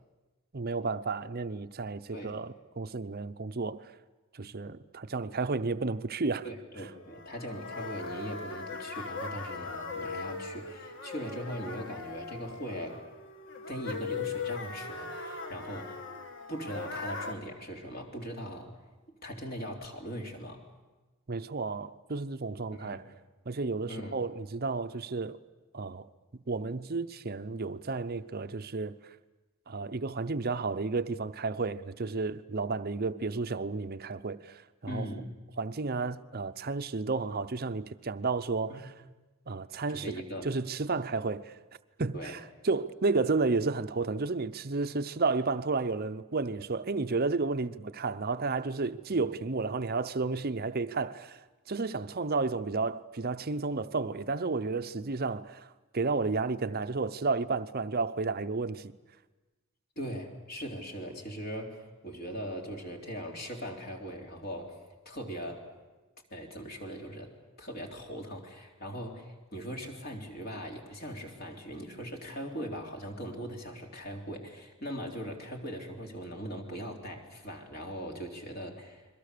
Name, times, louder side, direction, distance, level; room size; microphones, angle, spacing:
voice 1, 0.5-3.9 4.3-6.5 21.3-23.0 23.5-25.4 25.7-26.1 26.3-29.2 29.7-35.1 35.6-38.9 39.5-41.6 42.0-58.9, right 3 dB, 45° right, 0.7 m, -32 dB
voice 2, 6.4-13.0 13.7-16.1 16.5-18.8 19.1-20.7 22.8-23.0 23.9-24.2 34.9-35.3 38.7-38.8 39.9-40.5 42.1-42.3 60.0-65.7 66.3-79.1, equal, 45° left, 3.4 m, -40 dB
sound 1, 7.0-17.3, left 4 dB, 60° left, 2.0 m, -39 dB
30.0 x 22.5 x 6.8 m
head